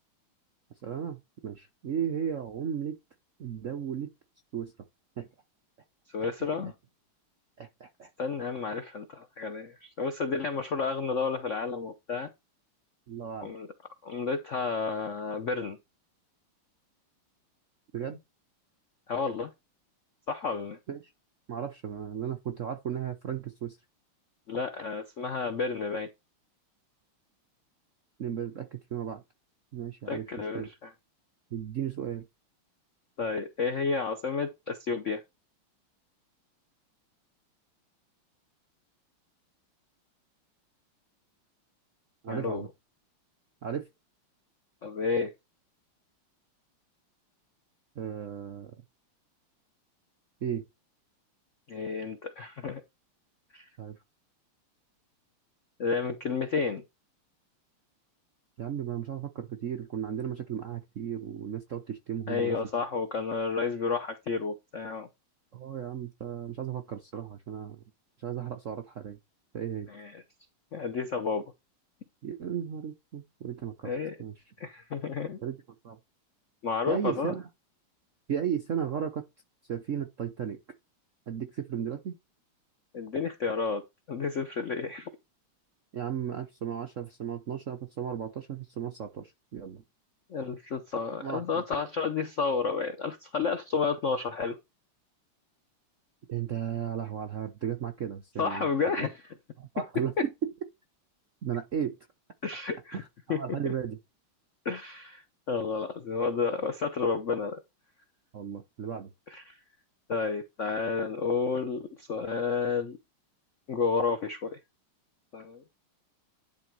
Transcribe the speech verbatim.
أسأل أنا؟ ماشي. إيه هي عملة دولة سويسرا؟ سويسرا. استنى يا عم، عارفها انت حاجة ليه؟ سويسرا دي اللي هي مشهورة أغنى دولة في العالم وبتاع. الله أعلم. عمل- عملتها بيرن. بجد؟ اه والله. صح ولا ايه؟ ماشي. معرفش أنا، اللي أنا كنت عارفه إنها فرنك السويسري. لا، اسمها بيرن باين. نبقى نتأكد فيما بعد. ماشي يا عم، متأكد مش يا مشكلة. باشا. اديني سؤال. طيب، ايه هي عاصمة اثيوبيا؟ يا عارفها رو. بقى. عارف. طب ايه؟ آه... إيه. ايه انت؟ مش عارف. ده من كلمتين. يا عم بقى مش عارف أفكر كتير، كنا عندنا مشاكل معاها كتير والناس تقعد تشتمهم ايوه وناس. صح، وكان الرئيس بيروحها كتير وبتاع. اه يا عم، فمش عايز افكر الصراحه عشان انا مش عايز احرق سعرات حراريه. فايه هي؟ ماشي، اديس بابا. يا نهار اسود، وليت انا فكرت ايه؟ ماشي. وليت فكرت. في معروفة اي صح؟ سنه في اي سنه غرقت سفينه تايتانيك؟ اديك صفر من دلوقتي. اديني اختيارات، اديني صفر ليه؟ يا عم ألف وتسعمية وعشرة، ألف وتسعمية واتناشر، ألف وتسعمية وأربعتاشر، ألف وتسعمية وتسعتاشر، يلا. ألف وتسعمية. ألف وتسعمية وتسعتاشر دي الثورة باين. ألف خليها ألف وتسعمية واتناشر حلو. ده انت يا لهوي على الهبد، جت معاك كده بس صح يعني بجد؟ خلاص. صح والله. ده نقيت. عمل بالي بادي. والله العظيم، هو ده ستر ربنا. والله اللي بعده. طيب تعال نقول سؤال جغرافي شوية. طيب.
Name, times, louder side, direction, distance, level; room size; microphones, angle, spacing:
voice 1, 0.8-3.0 3.4-4.1 4.5-4.7 5.2-5.3 6.6-6.7 7.6-8.1 13.1-13.5 17.9-18.2 20.9-21.0 21.5-23.8 28.2-29.2 29.7-30.3 30.5-30.7 31.5-32.3 42.2-42.7 43.6-43.9 48.0-48.7 50.4-50.6 53.8-54.0 58.6-62.6 65.5-67.8 68.2-69.2 69.5-69.9 72.2-73.9 74.2-74.3 75.4-75.6 75.8-76.0 76.9-77.4 78.3-79.2 79.7-80.6 81.3-82.1 85.9-89.8 91.2-91.4 96.3-98.7 99.0-99.1 99.6-100.3 101.4-102.0 102.9-104.0 108.3-109.1, right 8 dB, 60° right, 0.8 m, -35 dB
voice 2, 6.1-6.7 8.2-12.3 13.4-13.7 14.0-15.8 19.1-19.5 20.3-20.8 24.5-26.1 30.1-30.9 33.2-35.2 42.3-42.7 44.8-45.3 51.7-52.8 53.5-53.7 55.8-56.8 62.3-65.1 69.9-70.2 70.7-71.5 73.8-74.2 74.6-75.4 76.6-77.3 82.9-83.8 84.1-85.1 90.3-94.6 98.4-99.3 102.4-103.0 103.3-103.7 104.6-107.6 109.3-109.6 110.1-113.0 113.7-114.6 115.3-115.6, left 5 dB, 65° left, 0.7 m, -31 dB
11.0 x 3.7 x 4.6 m
omnidirectional pair, 2.4 m